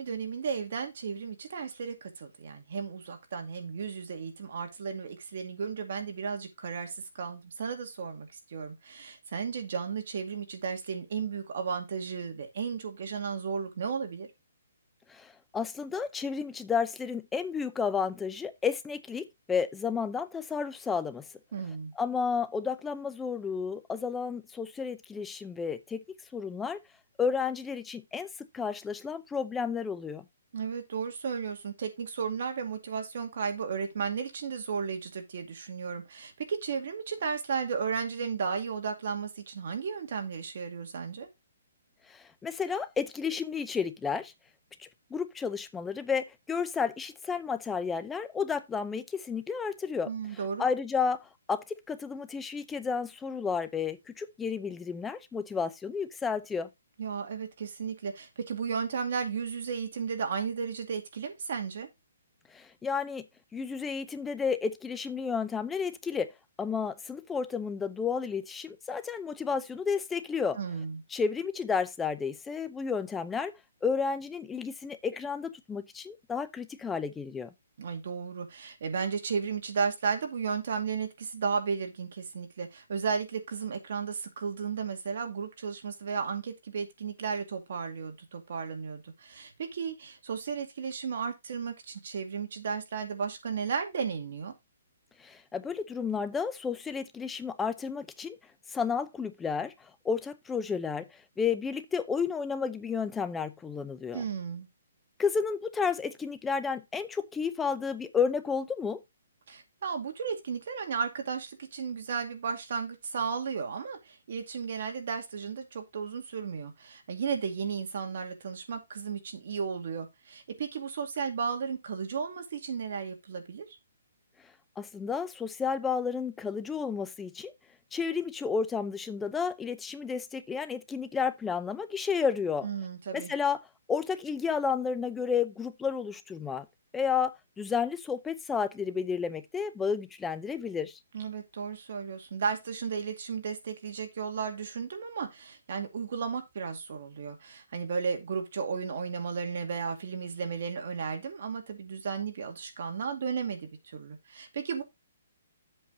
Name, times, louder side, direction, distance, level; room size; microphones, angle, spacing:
voice 1, 0.0-14.3 21.5-21.9 30.5-41.3 50.1-50.6 57.0-61.9 70.6-71.0 77.8-94.5 104.1-104.7 109.5-123.7 132.6-133.3 141.1-154.8, right 6 dB, 55° right, 2.3 m, -34 dB
voice 2, 15.1-21.2 22.0-26.0 26.3-26.8 27.2-28.3 28.5-30.2 42.1-44.3 44.8-50.1 50.6-56.7 62.5-63.2 63.5-66.3 66.6-70.6 71.1-73.5 73.8-77.5 95.2-98.4 98.7-101.0 101.4-104.2 105.2-109.0 124.8-127.5 127.9-132.7 133.1-133.6 133.9-136.7 136.9-141.0, left 6 dB, 10° left, 0.6 m, -32 dB
7.8 x 6.6 x 3.9 m
hypercardioid pair, 165°, 0 cm